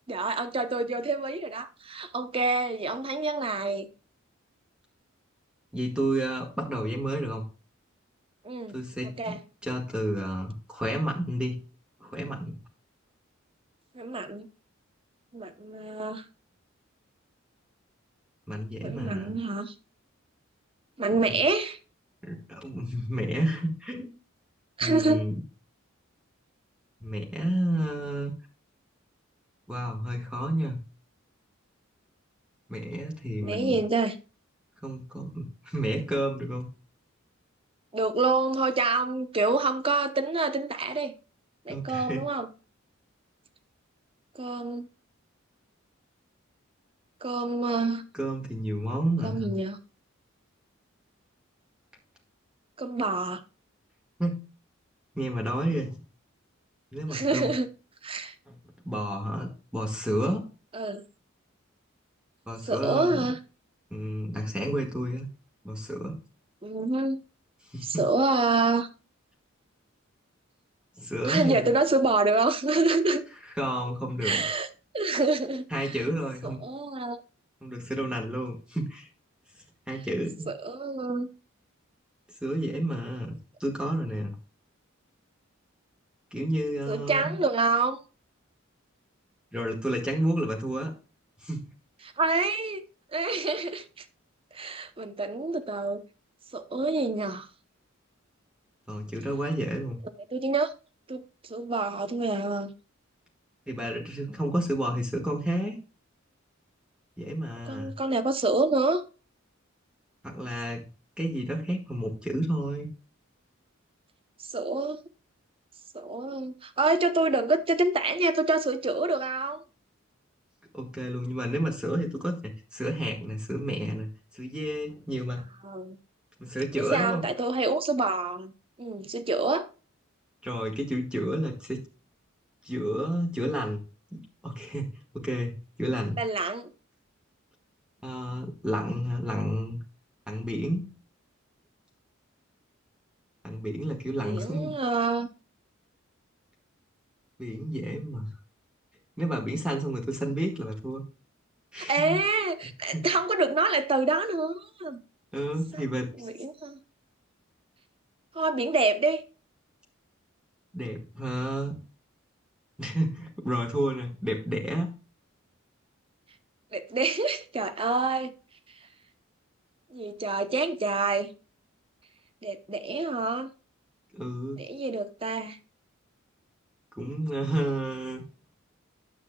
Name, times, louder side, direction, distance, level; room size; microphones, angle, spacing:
voice 1, 0.1-3.9 8.4-8.8 9.2-9.4 13.9-14.5 15.3-16.3 18.8-19.7 21.0-21.8 24.8-25.3 33.4-34.2 37.9-41.1 41.7-42.5 44.3-44.9 47.2-48.0 49.2-49.8 52.8-53.4 57.1-57.7 58.0-58.3 60.7-61.0 62.7-63.4 66.6-67.2 67.8-68.9 71.2-73.2 74.2-74.7 74.9-75.9 76.4-77.2 80.5-81.3 86.9-88.0 92.2-92.8 93.1-94.1 94.5-96.0 96.5-97.5 100.3-100.7 101.1-102.7 107.6-109.0 114.5-115.0 115.9-119.6 125.6-126.0 126.7-128.5 128.8-129.7 136.2-136.7 144.2-145.3 151.8-155.0 155.7-155.8 156.2-156.8 158.3-159.2 166.7-168.3 169.9-171.3 172.4-173.5 174.6-175.6, right 3 dB, 25° right, 0.8 m, -27 dB
voice 2, 5.7-7.4 8.7-9.3 9.6-11.6 12.0-12.5 18.5-19.3 22.2-24.2 24.8-25.4 27.0-28.3 29.7-30.8 32.7-33.8 34.8-36.7 41.7-42.2 48.1-49.5 54.2-54.4 55.1-56.0 56.9-57.5 58.5-58.6 58.8-60.5 62.5-63.3 63.9-65.3 65.6-66.2 67.7-68.0 71.0-71.7 73.6-74.4 75.7-76.6 77.6-79.1 79.9-80.5 82.4-83.3 83.6-84.4 86.3-87.3 89.5-90.9 91.4-91.7 98.9-100.0 103.7-105.8 107.2-107.9 110.2-110.9 111.2-112.9 120.7-124.1 124.3-125.4 126.4-127.2 130.4-131.8 132.6-133.8 134.1-136.2 138.0-139.8 140.3-140.9 143.4-144.7 147.4-148.2 149.2-151.0 151.7-152.2 152.8-153.1 155.3-156.3 160.7-161.8 162.8-164.9 174.1-174.6 176.9-178.2, right 1 dB, 5° right, 1.5 m, -31 dB
10.0 x 8.0 x 2.2 m
head